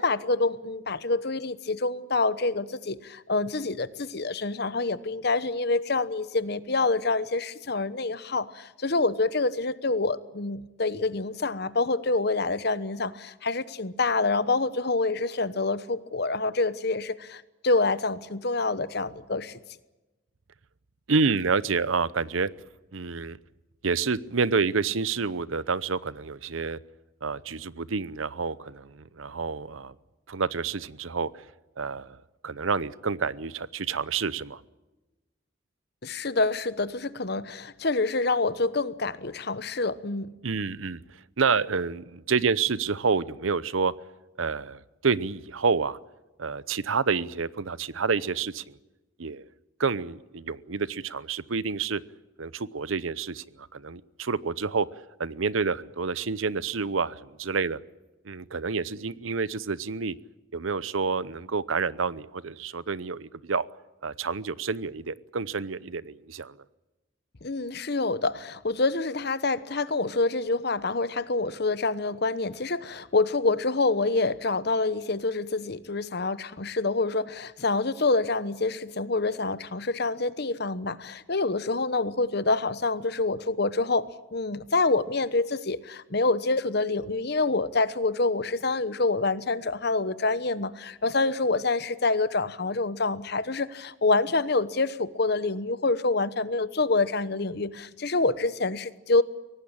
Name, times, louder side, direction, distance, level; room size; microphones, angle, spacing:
voice 1, 0.0-19.6 36.0-40.3 67.4-99.2, left 3 dB, 55° left, 1.0 m, -27 dB
voice 2, 21.1-22.5 22.9-23.4 23.8-26.8 27.2-29.9 30.3-31.5 31.8-32.2 32.4-34.6 40.4-41.0 41.4-43.9 44.4-46.0 46.4-48.8 49.2-49.5 49.8-52.0 52.4-54.9 55.2-57.8 58.2-60.1 60.5-63.6 64.0-66.6, right 5 dB, 85° right, 0.8 m, -28 dB
23.5 x 18.0 x 8.8 m
head